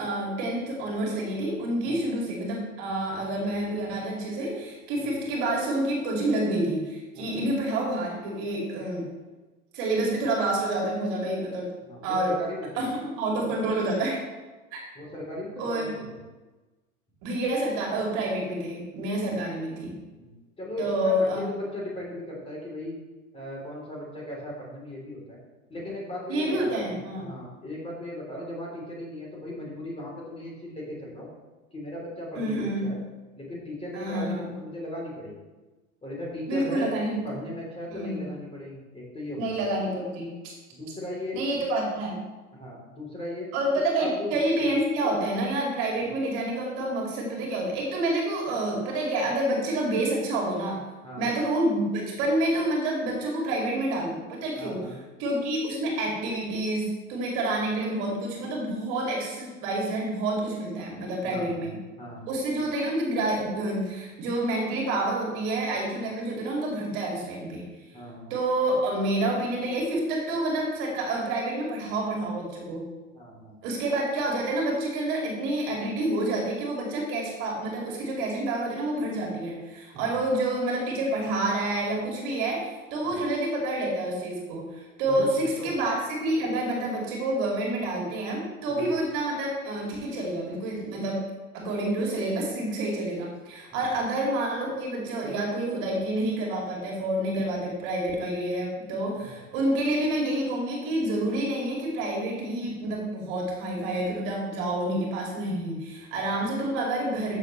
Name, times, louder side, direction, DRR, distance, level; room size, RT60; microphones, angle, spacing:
voice 1, 0.0-9.1 9.7-11.7 12.0-12.3 12.8-14.2 14.7-14.8 15.6-15.9 17.2-19.9 20.8-21.4 26.3-27.4 32.4-32.9 33.9-34.5 36.5-37.4 37.9-38.3 39.4-40.3 41.3-42.2 43.5-50.8 51.2-54.8 55.2-61.8 62.3-67.7 68.3-72.9 73.6-91.2 91.5-107.4, right 1 dB, 45° right, -1 dB, 2.7 m, -28 dB
voice 2, 7.2-7.5 11.8-12.8 15.0-16.2 20.2-20.3 20.6-23.0 23.3-25.4 25.7-31.3 31.7-33.0 33.4-35.4 36.0-36.9 37.2-39.7 40.7-41.4 42.5-43.5 44.0-44.3 44.6-44.7 46.0-46.1 51.0-51.3 54.6-55.0 61.2-62.3 67.9-68.3 73.1-73.5 79.9-80.2 83.0-83.2 85.1-85.7 88.7-88.9 93.7-93.9 99.2-99.4 106.3-106.4, left 1 dB, 15° left, -3 dB, 3.5 m, -37 dB
14.0 x 6.7 x 3.2 m, 1.2 s
figure-of-eight pair, 95°, 45 cm